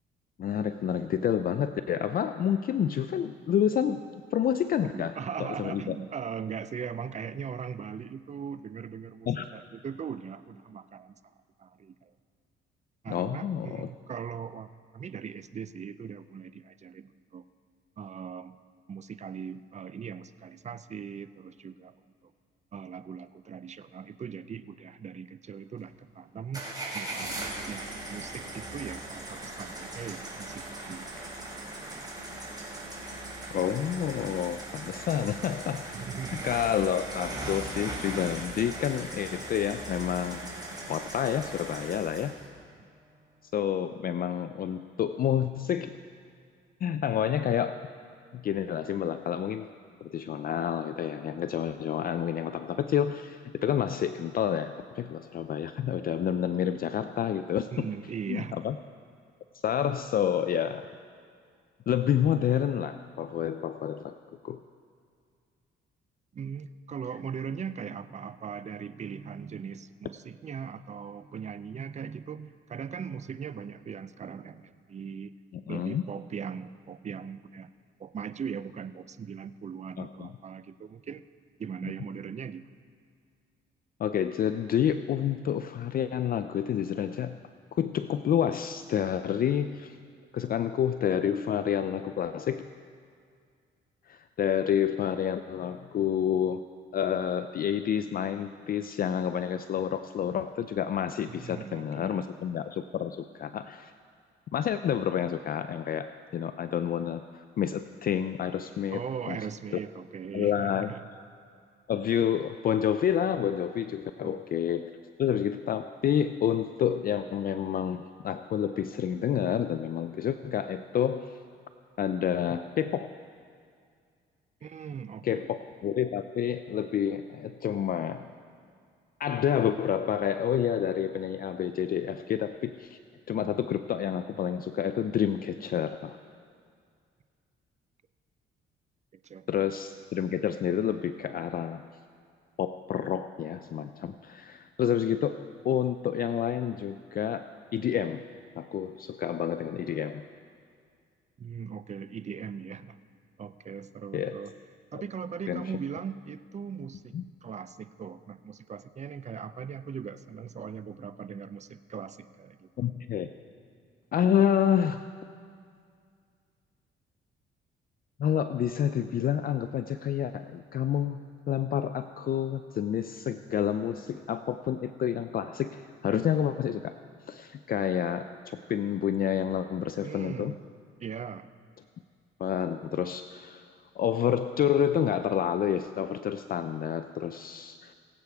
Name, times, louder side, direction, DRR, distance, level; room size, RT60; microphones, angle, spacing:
voice 1, 0.4-4.0 4.3-5.1 5.4-6.0 9.3-9.5 13.1-13.9 33.5-36.0 36.3-40.5 40.9-42.4 43.5-45.9 46.8-47.8 48.3-49.7 50.0-57.9 58.3-58.8 59.6-60.9 61.9-64.2 64.4-64.6 75.7-76.0 80.0-80.3 84.0-87.4 87.7-90.0 90.3-92.7 94.1-96.6 96.9-103.9 104.5-109.4 110.3-110.9 111.9-114.9 115.2-121.4 122.0-123.1 125.2-128.3 129.2-133.0 133.3-136.2 139.5-141.8 142.6-148.2 148.6-150.2 154.1-154.3 154.9-155.0 155.5-155.6 157.1-157.2 162.8-163.3 164.1-165.0 168.2-171.2 171.5-177.0 177.3-180.5 182.4-183.7 184.0-187.9, left 9 dB, 50° left, 11 dB, 0.4 m, -29 dB
voice 2, 4.8-11.1 11.6-12.1 13.0-17.4 18.0-18.6 18.9-21.9 22.2-22.3 22.7-26.7 26.9-31.3 31.8-32.1 35.9-36.4 42.8-42.9 57.7-58.6 66.3-75.3 75.7-77.7 78.0-81.2 81.6-82.7 101.3-102.3 108.9-111.0 114.2-114.4 124.6-125.5 139.1-139.5 151.4-153.0 153.4-154.5 154.9-157.1 157.4-162.7 180.0-180.6 181.0-181.5, right 7 dB, 35° right, 13 dB, 0.4 m, -39 dB
sound 1, 26.5-42.5, right 2 dB, 20° right, 3.3 m, -39 dB
21.5 x 8.1 x 3.5 m, 2.2 s
cardioid pair, 90°, 20 cm